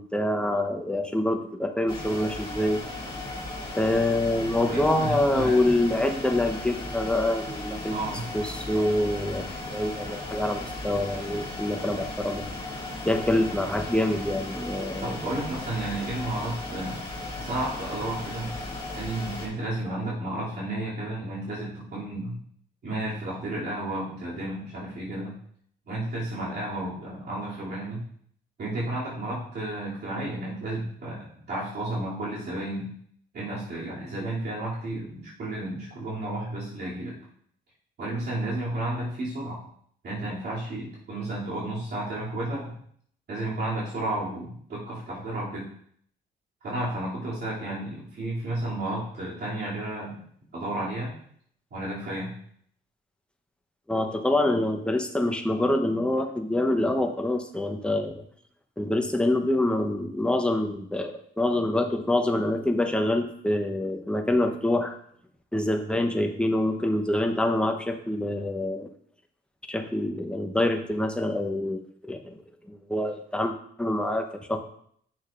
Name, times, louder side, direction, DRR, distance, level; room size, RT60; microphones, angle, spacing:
voice 1, 0.0-2.8 3.8-7.9 8.3-12.5 13.0-15.2 53.9-58.1 58.8-64.9 65.5-68.9 69.7-72.4 72.7-73.5 73.8-74.6, left 1 dB, 5° left, 4 dB, 0.9 m, -26 dB
sound 1, 1.9-19.5, left 2 dB, 25° left, 2.1 m, -36 dB
voice 2, 4.6-5.6 7.9-8.3 15.0-17.0 17.4-18.5 18.9-22.4 22.8-25.3 25.9-28.0 28.6-32.9 33.3-37.2 38.0-39.6 40.0-42.7 43.3-45.7 46.6-50.2 50.5-51.2 51.7-52.3, right 1 dB, 55° right, -8 dB, 2.7 m, -32 dB
8.7 x 6.2 x 2.5 m, 0.63 s
cardioid pair, 90°, 20 cm